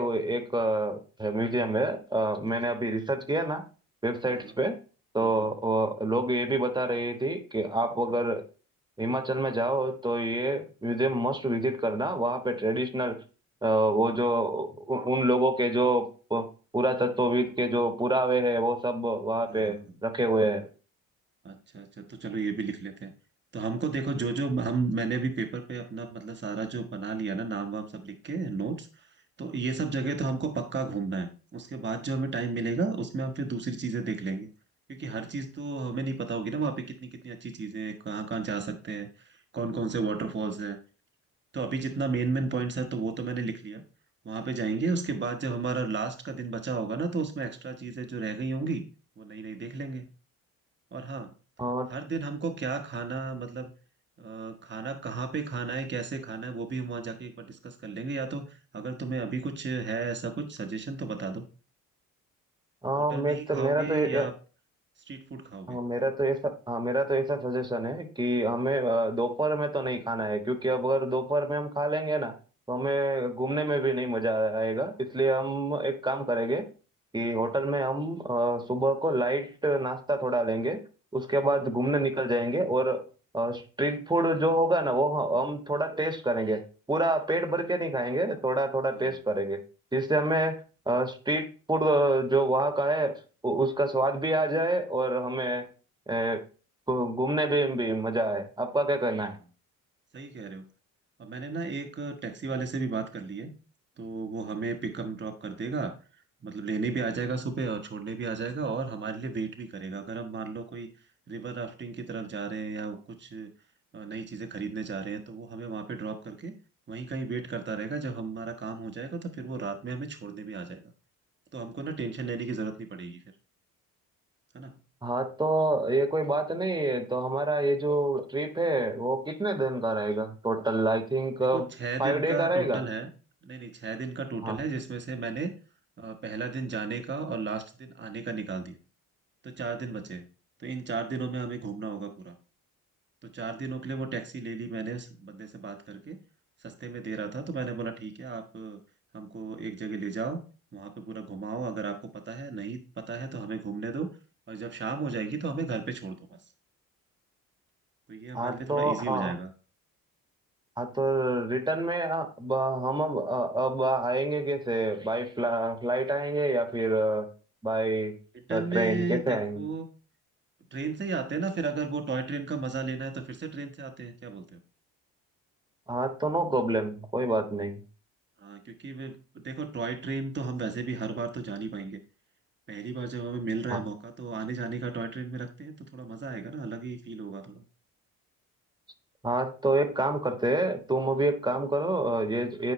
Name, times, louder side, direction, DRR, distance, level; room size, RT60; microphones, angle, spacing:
voice 1, 0.0-3.6 4.0-4.8 5.1-8.4 9.0-13.2 13.6-16.5 16.7-20.7 51.6-51.9 62.8-64.3 65.7-72.3 72.7-76.7 77.1-80.8 81.1-83.0 83.3-89.6 89.9-90.6 90.9-95.7 96.1-96.4 96.9-99.4 125.0-131.7 132.0-132.8 134.4-134.6 158.3-159.3 160.8-167.3 167.6-168.1 168.5-169.6 175.9-177.8 183.7-183.8 189.2-192.7, right 1 dB, 10° right, 7 dB, 1.3 m, -27 dB
voice 2, 19.5-20.0 21.4-23.1 23.5-29.1 29.4-34.5 34.9-40.8 41.5-43.8 44.2-48.8 49.2-50.1 50.9-51.3 51.9-53.7 54.2-61.4 62.9-64.3 65.1-65.8 88.9-89.2 100.1-100.7 101.2-103.5 104.0-105.9 106.4-110.9 111.3-113.5 113.9-116.6 116.9-120.8 121.5-123.2 124.5-124.8 131.4-133.1 133.4-135.5 136.0-138.8 139.4-140.3 140.6-142.4 143.2-146.2 146.6-148.8 149.1-150.4 150.7-154.1 154.5-156.4 158.1-159.5 168.3-169.9 170.7-174.6 178.4-182.0 182.7-187.7, right 4 dB, 30° right, 7 dB, 1.2 m, -34 dB
9.7 x 4.7 x 3.1 m, 0.35 s
supercardioid pair, 75°, 35 cm